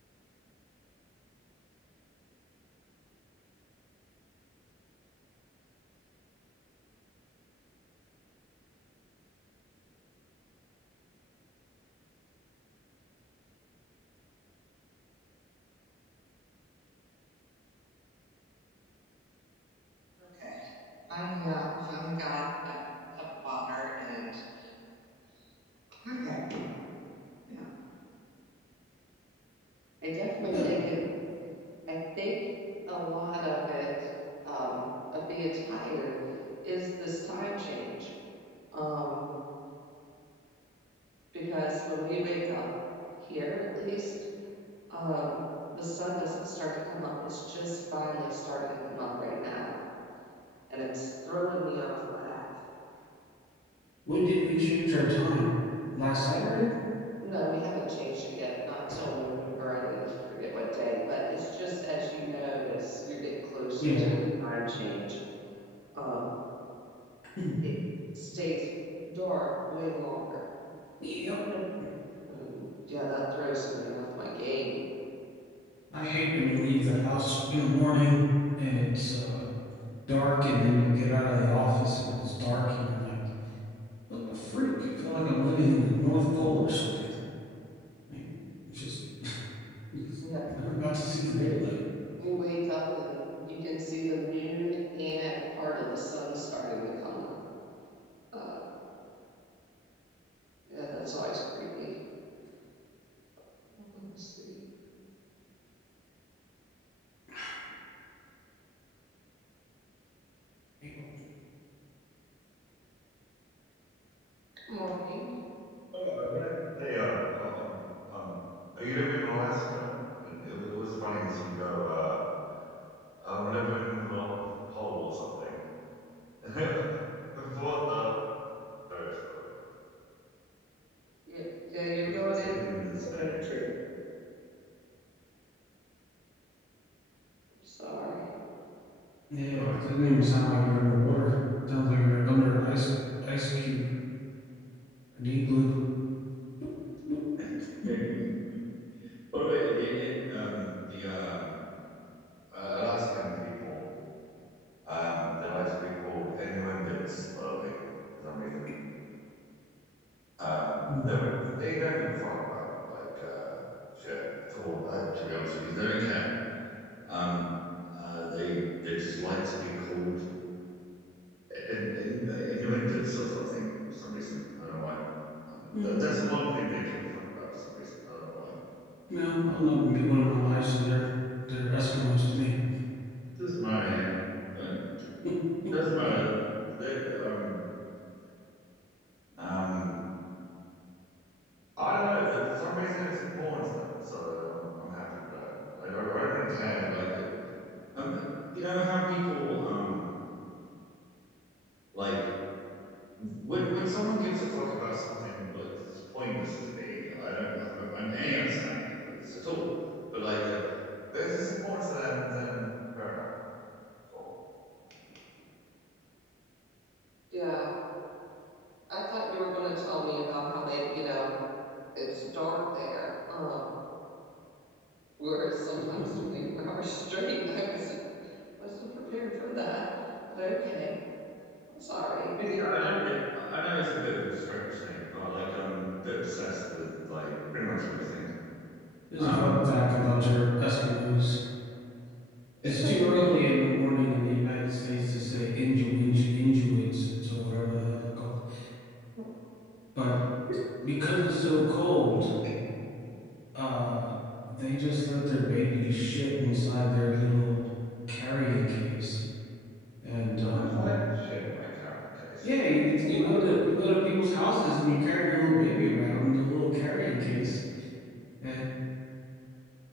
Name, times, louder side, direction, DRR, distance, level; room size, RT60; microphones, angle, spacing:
voice 1, 20.4-20.7 21.1-22.8 23.1-24.7 26.0-26.4 27.5-27.7 30.0-30.9 31.9-32.5 32.9-34.1 34.4-34.9 35.1-38.1 38.7-39.2 41.3-42.7 43.2-44.1 44.9-45.4 45.7-49.7 50.7-52.4 57.2-65.2 65.9-66.3 67.6-67.7 68.1-68.7 69.1-70.4 71.5-71.6 72.3-74.8 90.2-90.4 92.2-97.4 98.3-98.8 100.7-102.0 103.8-104.6 114.7-115.4 131.3-132.5 133.0-133.7 137.6-138.3 217.3-217.7 218.9-221.3 222.0-223.7 225.2-231.0 231.7-232.3 232.8-233.0 242.7-243.0 249.2-249.3 250.5-250.6 251.0-251.1 263.1-263.6, equal, 65° right, -8 dB, 0.5 m, -34 dB
voice 2, 54.1-55.5 55.9-56.7 63.8-64.1 67.4-67.6 71.0-71.4 75.9-78.2 78.6-79.5 80.1-83.2 84.1-87.1 88.1-88.2 88.7-89.4 89.9-91.8 107.3-107.5 110.8-111.1 139.3-141.4 141.7-142.9 143.2-143.8 145.2-145.8 147.1-147.2 160.9-161.1 175.7-175.9 179.1-181.1 181.5-182.8 185.2-185.4 185.6-185.7 239.1-241.4 242.6-248.7 250.0-250.1 250.8-252.4 253.5-254.1 254.5-257.6 258.1-259.2 260.0-260.8 262.4-267.9 268.4-268.6, left 1 dB, 60° left, -12 dB, 0.6 m, -27 dB
voice 3, 115.9-116.5 116.8-117.8 118.1-118.3 118.8-119.9 120.2-122.2 123.2-125.6 126.4-126.8 127.3-128.1 128.9-129.5 132.0-132.1 132.4-133.4 139.5-139.8 147.8-148.1 149.0-151.5 152.5-153.8 154.8-157.7 158.2-158.7 160.4-163.6 163.9-166.3 167.1-167.4 167.9-170.2 171.5-175.0 175.5-178.5 183.3-184.2 184.5-185.1 185.7-187.6 189.4-190.0 191.8-197.4 197.9-200.1 201.9-202.3 203.2-209.7 210.1-210.7 211.1-213.3 214.1-214.3 232.4-238.3 239.2-239.5 242.6-242.8 243.1-243.2 260.4-262.5, equal, 20° right, -14 dB, 0.9 m, -33 dB
2.5 x 2.4 x 2.4 m, 2.5 s
head